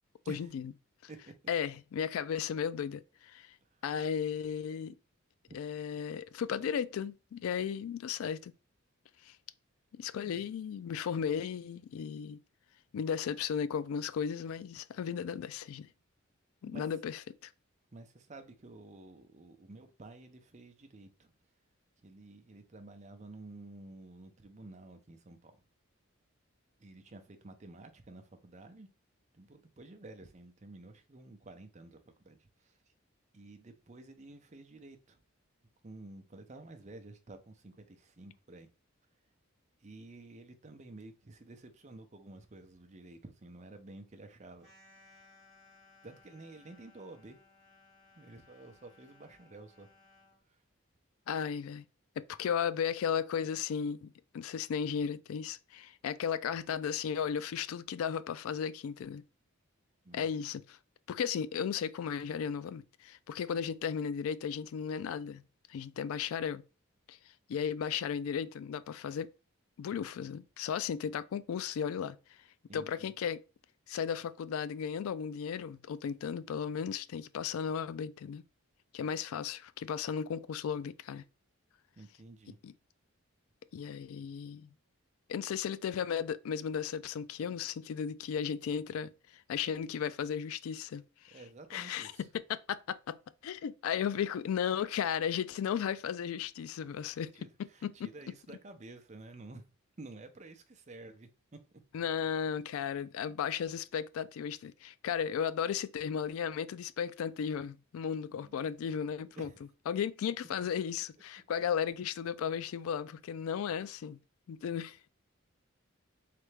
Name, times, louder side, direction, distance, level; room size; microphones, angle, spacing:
voice 1, 0.3-0.7 1.5-3.5 3.8-5.0 5.5-8.5 9.2-9.4 10.0-12.4 12.9-15.9 16.6-17.5 51.3-51.9 52.2-59.2 60.1-60.8 61.1-65.4 65.7-66.6 67.1-67.2 67.5-69.3 69.8-72.2 72.7-73.4 73.9-78.4 78.9-81.2 82.6-82.7 83.7-84.7 85.3-91.4 91.7-92.1 92.5-93.2 93.4-97.3 97.8-97.9 101.9-109.5 109.9-114.2 114.5-115.0, left 7 dB, 75° left, 0.3 m, -35 dB
voice 2, 17.9-21.3 22.0-25.6 26.8-28.9 29.3-32.8 33.3-35.2 35.8-38.7 39.8-45.1 46.0-47.4 48.2-49.9 50.5-50.6 60.0-60.3 72.7-73.1 82.0-82.6 91.3-92.3 97.4-99.7 100.0-101.3 101.7-101.8 108.3-108.7 109.3-109.6, right 2 dB, 30° right, 0.5 m, -51 dB
sound 1, 44.6-50.4, left 3 dB, ahead, 2.0 m, -62 dB
3.9 x 3.3 x 3.2 m
head